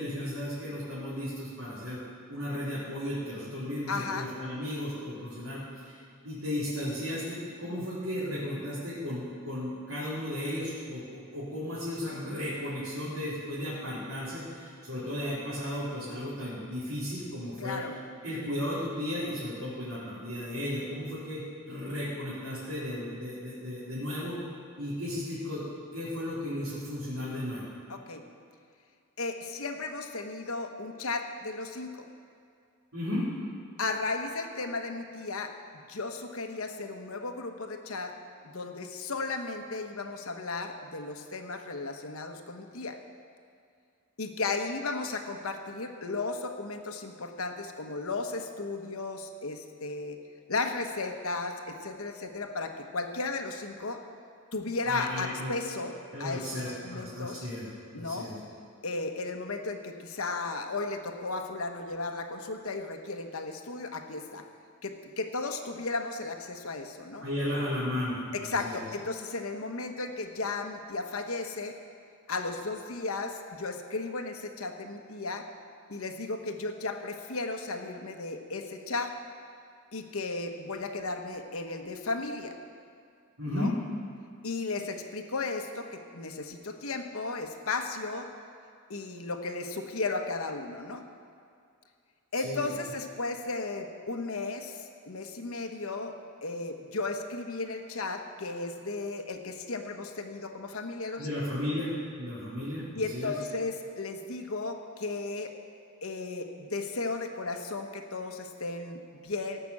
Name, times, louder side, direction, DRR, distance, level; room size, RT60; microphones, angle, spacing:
voice 1, 0.0-2.0 2.3-17.8 18.2-24.4 24.8-25.6 25.9-27.6 32.9-33.3 54.8-55.5 56.1-57.7 58.0-58.4 67.2-68.8 83.4-83.7 92.4-92.6 101.2-103.3, left 1 dB, 70° right, -12 dB, 4.1 m, -35 dB
voice 2, 3.9-4.3 17.6-18.0 27.9-28.2 29.2-31.9 33.8-35.5 35.9-38.1 38.4-43.0 44.2-50.2 50.5-54.0 54.5-57.5 57.9-58.3 58.8-64.4 64.8-67.3 68.3-71.7 72.3-75.5 75.9-79.1 79.9-82.5 83.5-83.7 84.4-88.3 88.9-91.0 92.3-96.1 96.4-101.3 102.9-105.5 106.0-109.6, left 3 dB, 70° left, 5 dB, 1.1 m, -35 dB
18.0 x 6.1 x 7.3 m, 2.3 s
head